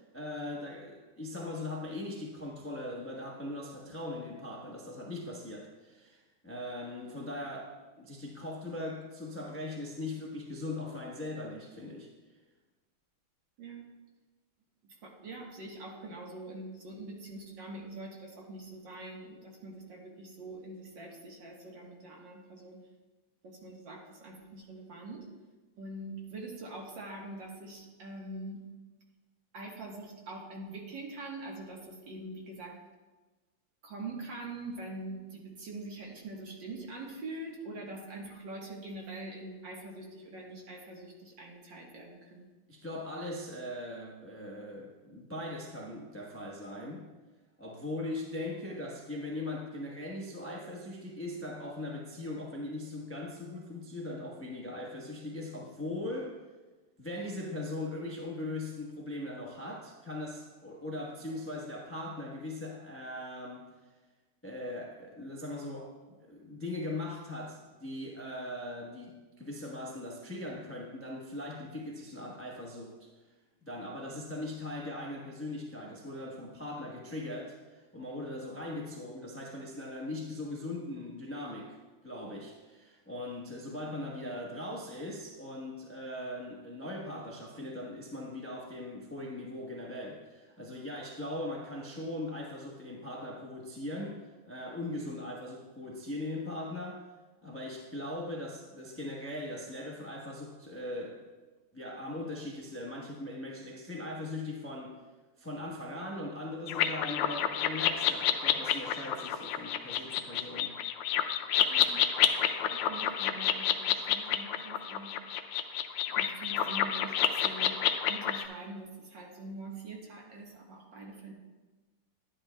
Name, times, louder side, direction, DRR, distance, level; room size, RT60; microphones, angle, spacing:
voice 1, 0.1-7.7 8.0-12.1 42.7-47.1 47.6-56.3 57.0-63.7 64.4-73.1 73.6-81.8 82.0-94.2 94.4-97.0 97.4-101.3 101.7-104.9 105.4-110.7, left 1 dB, 15° left, -2 dB, 0.4 m, -40 dB
voice 2, 15.0-22.8 23.4-25.3 25.8-28.7 29.5-32.8 33.8-42.5 111.7-112.2 112.7-115.1 116.2-117.8 118.1-121.3, right 2 dB, 60° right, -1 dB, 2.0 m, -44 dB
sound 1, 106.7-118.5, left 10 dB, 85° left, 1.5 m, -29 dB
11.0 x 10.5 x 2.3 m, 1.3 s
omnidirectional pair, 2.4 m